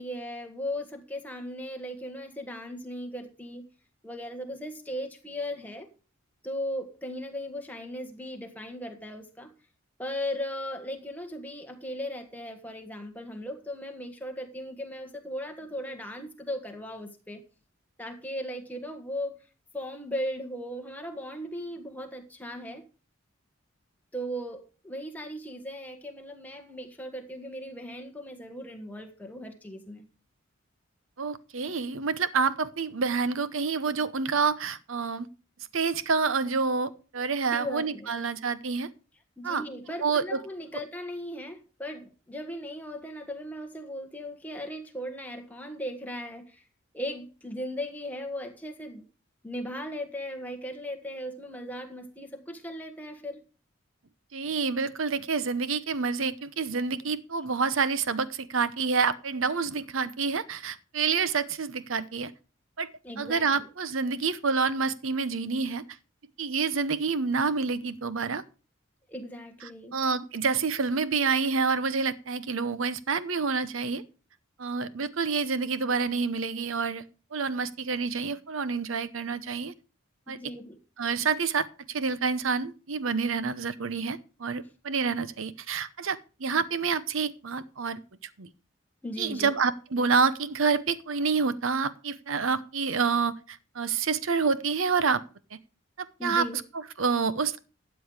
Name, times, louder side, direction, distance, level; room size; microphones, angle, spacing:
voice 1, 0.0-3.6 4.0-5.9 6.4-9.5 10.0-17.4 18.0-19.4 19.7-22.8 24.1-30.1 37.5-38.3 39.4-46.6 46.9-49.0 49.4-53.4 63.0-63.7 69.1-70.0 80.3-80.8 89.0-89.6 96.2-96.6, equal, 10° left, 1.5 m, -37 dB
voice 2, 31.2-35.3 35.7-38.9 39.4-39.6 40.0-40.4 54.3-62.3 62.8-62.9 63.2-65.8 66.4-68.4 69.9-74.0 74.6-77.0 77.3-79.7 80.3-80.4 81.0-88.0 88.4-88.5 89.2-95.2 96.0-96.4 96.7-97.6, right 5 dB, 75° right, 0.8 m, -28 dB
12.5 x 7.8 x 4.9 m
head